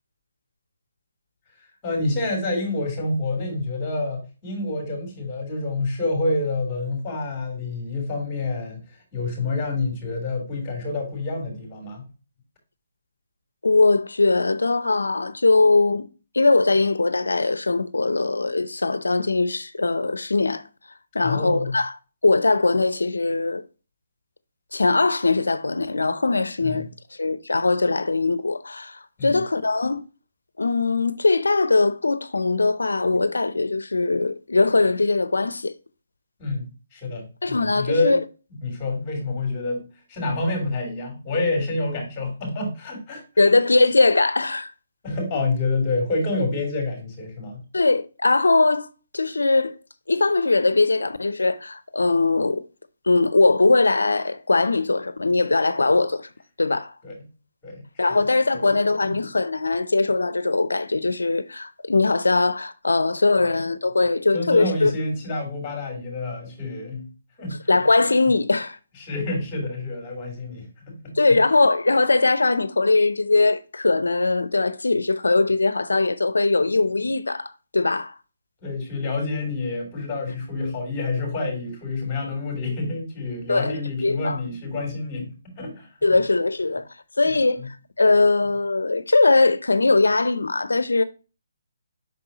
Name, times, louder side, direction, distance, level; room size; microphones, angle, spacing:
voice 1, 1.8-12.0 21.2-21.7 26.6-26.9 29.2-29.4 36.4-38.2 38.6-43.5 45.0-47.6 57.0-57.2 57.6-58.2 58.5-59.2 64.3-67.1 67.4-67.9 69.0-71.4 78.6-86.2 87.2-87.7, left 2 dB, 20° left, 3.5 m, -28 dB
voice 2, 13.6-16.1 16.3-20.6 21.1-21.9 22.2-23.6 24.7-26.9 27.2-30.0 30.6-35.7 37.4-38.2 43.4-44.7 47.7-48.9 49.1-49.7 50.1-52.7 53.1-56.3 56.6-56.9 58.0-64.9 67.7-68.8 71.2-78.1 83.5-83.7 84.0-84.4 86.0-86.8 87.2-87.6 88.0-91.0, left 3 dB, 90° left, 0.6 m, -20 dB
6.0 x 5.4 x 2.8 m
hypercardioid pair, 150°, 0 cm